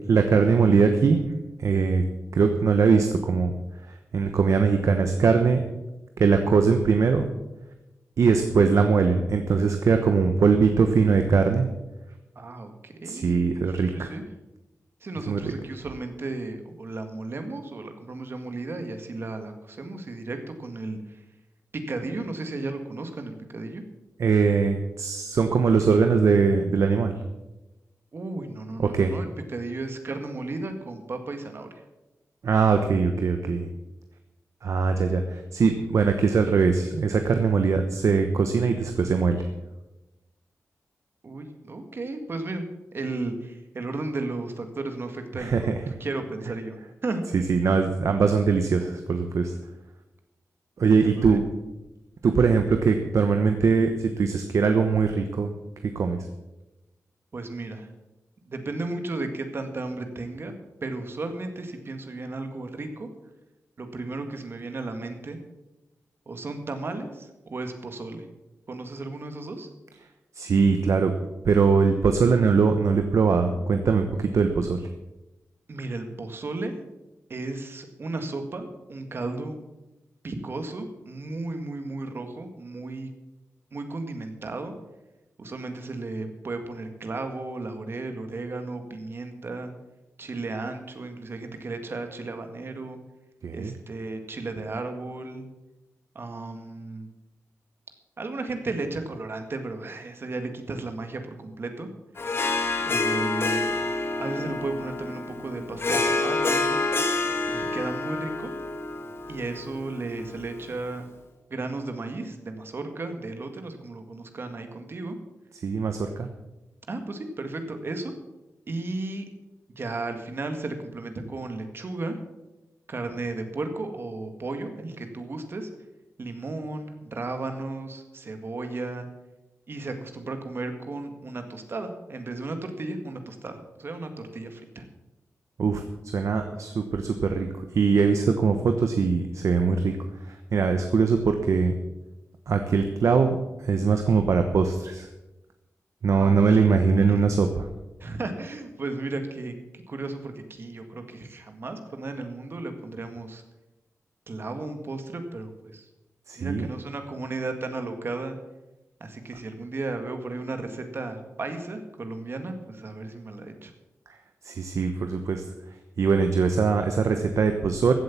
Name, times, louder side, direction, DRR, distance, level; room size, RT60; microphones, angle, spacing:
voice 1, 0.1-1.3 1.6-2.0 2.3-3.5 3.9-5.6 6.2-7.2 8.2-11.7 13.0-14.1 15.3-15.5 24.2-27.2 28.8-29.1 32.4-33.7 34.6-39.5 45.4-45.9 47.3-49.5 50.8-51.4 52.2-55.5 55.8-56.3 70.3-71.1 71.4-74.9 93.4-93.7 115.6-116.3 135.6-139.9 140.2-141.7 142.5-145.1 146.0-147.7 156.3-156.7 164.4-165.4 166.0-167.9, right 5 dB, 65° right, 6 dB, 1.1 m, -22 dB
voice 2, 12.4-13.5 13.8-14.2 15.0-21.2 21.7-23.8 28.1-31.8 41.2-42.6 42.9-45.8 46.0-47.2 51.0-51.1 57.3-57.9 58.5-60.5 60.8-63.1 63.8-65.4 66.3-68.3 68.7-69.7 75.7-76.7 77.3-79.6 80.2-83.1 83.7-84.7 85.4-89.7 90.2-93.0 93.5-95.5 96.2-97.1 98.2-101.9 102.8-103.7 104.2-106.8 107.5-108.5 109.3-111.0 111.5-115.2 116.9-118.1 118.7-119.3 119.8-122.2 122.9-125.7 126.2-129.1 129.7-134.8 146.1-147.3 148.0-153.4 154.3-155.9 156.4-158.4 159.0-163.7, right 2 dB, 45° right, 6 dB, 1.9 m, -34 dB
Harp, 102.2-110.8, left 3 dB, 45° left, 1.7 m, -28 dB
15.5 x 7.9 x 7.3 m, 1.0 s
wide cardioid pair, 135°, 6 cm